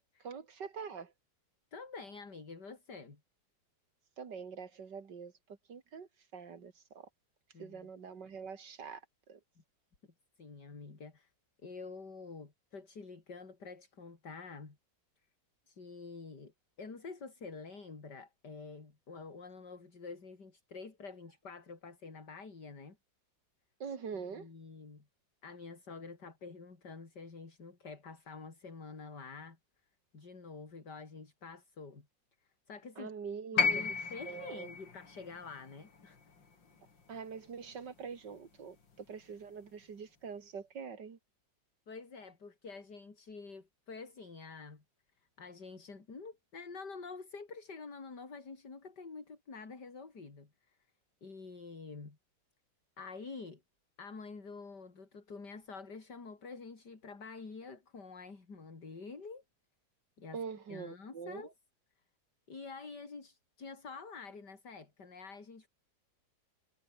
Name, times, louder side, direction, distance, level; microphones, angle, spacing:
voice 1, 0.2-1.1 4.2-5.3 5.7-7.1 7.6-9.0 9.3-9.4 23.8-24.5 33.0-34.0 34.2-34.7 37.1-41.2 60.3-61.5, right 6 dB, 70° right, 2.7 m, -44 dB
voice 2, 1.7-3.2 7.5-7.9 10.4-11.3 11.6-14.8 15.7-16.5 16.8-23.0 24.4-25.1 25.4-29.6 30.1-32.1 32.4-33.1 33.5-36.2 41.9-44.8 45.4-50.8 51.2-52.2 53.0-53.6 54.0-59.4 60.2-60.4 60.7-61.5 62.5-65.7, left 4 dB, 65° left, 4.2 m, -48 dB
sound 1, 33.6-37.7 38.9-39.0, left 5 dB, 85° left, 3.9 m, -35 dB
omnidirectional pair, 2.0 m